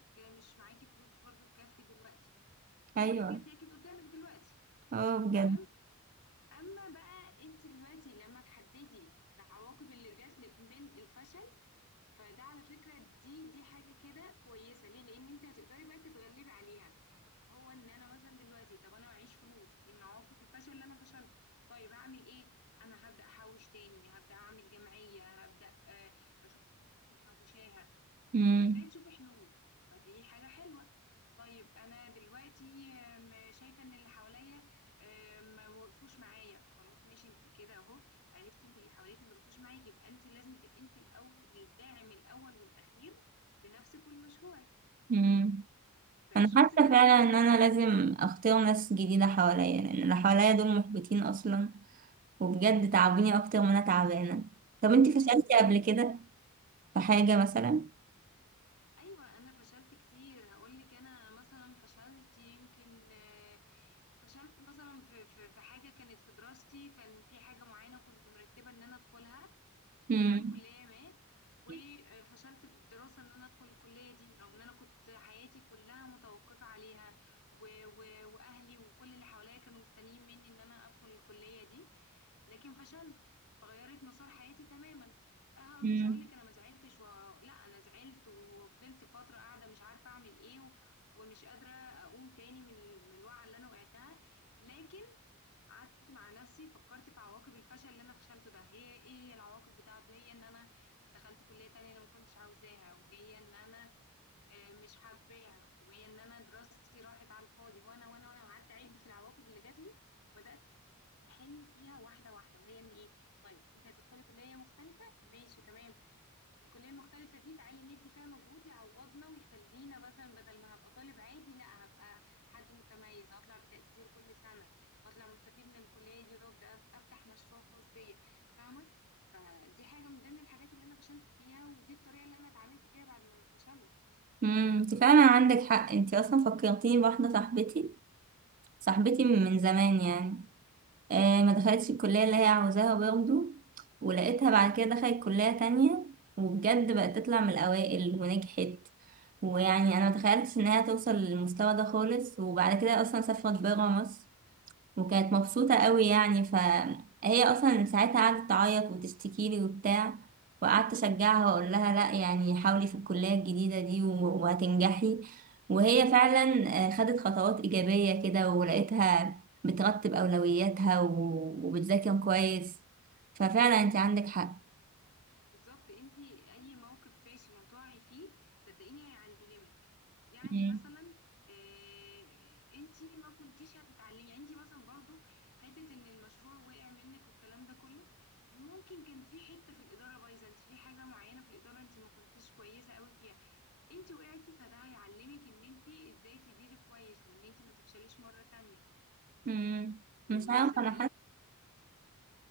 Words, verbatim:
مش معاكي فلوس برضو تكفي دلوقتي، ايوه. وتجيب تاكل قدامك دلوقتي. اه بجد. تمام. اما بقى انت دلوقتي لما تحددي العواقب اللي جاتلك من الفشل، فده على فكرة دي دي حاجة كده كويسة. ليه؟ لان انت هتقدري بقى تتغلبي عليها. هو ان انا مثلا دلوقتي، طب انا معيش فلوس، دي من عواقب الفشل اللي انا فشلت. طيب اعمل ايه؟ انا هبدأ احوش تاني، هبدأ اعمل جمعية، هبدأ آه، اشوف حوشاها، امم. تبدأي تشوفي حلول. فدي حاجة حلوة. طيب انا دلوقتي آم، شايفة ان اللي حواليا آم، ما وقفوش معايا. خلاص ماشي، انت كده اهو عرفتي ان اللي حواليك ما وقفوش معاكي، يبقى انت لازم تبقي انت الاول، الداعم الاول والاخير لنفسك ولمشروعك. امم. انا فشايفة حاسه ان دي فعلا ان انا لازم اختار ناس جديده حواليا، لان اللي حواليا دول محبطين اصلا، وبجد تعبوني اكتر ما انا تعبانه. طب انتي فشلتي قبل كده في حاجه مثلا؟ ايوه انا فشلت كتير. هقولك انا مثلا فشلت يمكن آه، فشلت مثلا في في في حاجه كانت في دراستي. كان في حاجه معينه كنت مرتبه ان انا ادخلها، تمام، امم. كليه ما. وفشلت في الدراسه ان انا ادخل الكليه دي، رغم ان انا كنت حياتي كلها متوقفه عليها، و و واهلي وكل اللي حواليا كانوا مستنيين مني ان انا ادخل الكليه دي. لكن فشلت، فغيرت مسار حياتي تماما. اه مش امم. هقولك انا ما زعلتش و... لا انا زعلت وفضلت فتره قاعده مش عارفه اعمل ايه، و... ومش قادره اقوم تاني من ال- من الوعي اللي انا وقعتها. لكن قعدت مع نفسي فكرت في عواقب الفشل اللي انا فشلته ده. هي ايه هي العواقب بتاعته؟ هي ان انا دخلت كليه تانية انا ما كنتش عاوزاها، وهي ان انا آه، مش حباها، وهي ان انا دراستي راحت على الفاضي، وانا وانا وانا قعدت اعد في العواقب اللي جات لي، وبدات احل فيها واحده واحده. وهي ان ايه؟ طيب انت هتدخلي كليه مختلفه، ماشي تمام. الكليه المختلفه دي تعالي ندي فيها مجهود يعوضنا ويخلينا مثلا بدل ما هبقى طالب عادي، لا هبقى حد متميز، هطلع بتقدير كل سنه، هطلع مستفيد من الكليه دي، وابدا أف- افتح مشروع خاص بيا. فاهمه؟ فدي حاجه من ضمن الحاجات اللي انا فشلت فيها، ودي الطريقه اللي انا اتعاملت فيها بعد ما فشلت. امم. انت فعلا عندك حق، انت اصلا فكرتيني بواحده صاحبتي، صاحبتي من من زمان يعني. آه ما دخلتش الكليه اللي هي عاوزاها برضه، ولقيتها بعد كده دخلت كليه تانية، وبجد بقت تطلع من الاوائل ونجحت. ويعني انا ما تخيلتش ان هي توصل للمستوى ده خالص، وبعد كده اصلا سافرت برا مصر وكانت مبسوطة قوي يعني. فهي اصلا ساعتها قعدت تعيط وتشتكي لي وبتاع، وقعدت اشجعها واقول لها لا يعني حاولي في الكلية الجديدة دي و- وهتنجحي. وهي فعلا آه، خدت خطوات ايجابية كده، ولقيتها بترتب اولوياتها و- وبتذاكر كويس. ففعلا انت عندك حق. بالظبط. انت اي موقف فاشل هتقعي فيه صدقيني هيعلمك. يعني مم. مثلا اه انت ما كنتيش هتتعلمي. يعني انت مثلا برضو حته ان المشروع وقع منك والكلام ده كله، ممكن كان في حته في الاداره بايظه، انت في حاجه معينه في الاداره انت ما كنتيش كويسه قوي فيها، انت وقعتي، فده هيعلمك ان انت ازاي تديري كويس، وان انت ما تفشليش مره تانية. مم. مش عارفة، انا بالمناسبه حاسة.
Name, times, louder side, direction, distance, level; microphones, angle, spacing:
voice 1, 0.0-2.2 2.9-4.5 5.3-5.7 6.5-11.6 12.2-27.9 28.5-29.6 29.9-30.9 31.4-43.2 43.6-44.7 46.3-47.2 55.1-55.8 59.0-69.5 70.2-71.2 71.5-83.2 83.6-95.2 95.7-103.9 104.5-110.0 110.3-110.6 111.2-116.3 116.6-124.7 125.0-128.9 129.3-133.9 174.4-174.6 175.5-179.7 180.3-193.6 193.9-198.9 200.2-201.1, left 4 dB, 80° left, 3.2 m, -56 dB
voice 2, 3.0-3.4 4.9-5.6 28.3-28.8 45.1-45.6 46.3-51.7 52.4-54.5 54.8-56.2 57.0-57.9 70.1-70.5 85.8-86.2 134.4-138.0 138.9-140.5 141.1-143.6 144.0-148.8 149.4-154.2 155.0-160.2 160.6-165.4 165.7-172.7 173.4-174.6 180.5-180.8 199.5-200.0 200.3-201.1, right 6 dB, 35° right, 0.3 m, -27 dB
head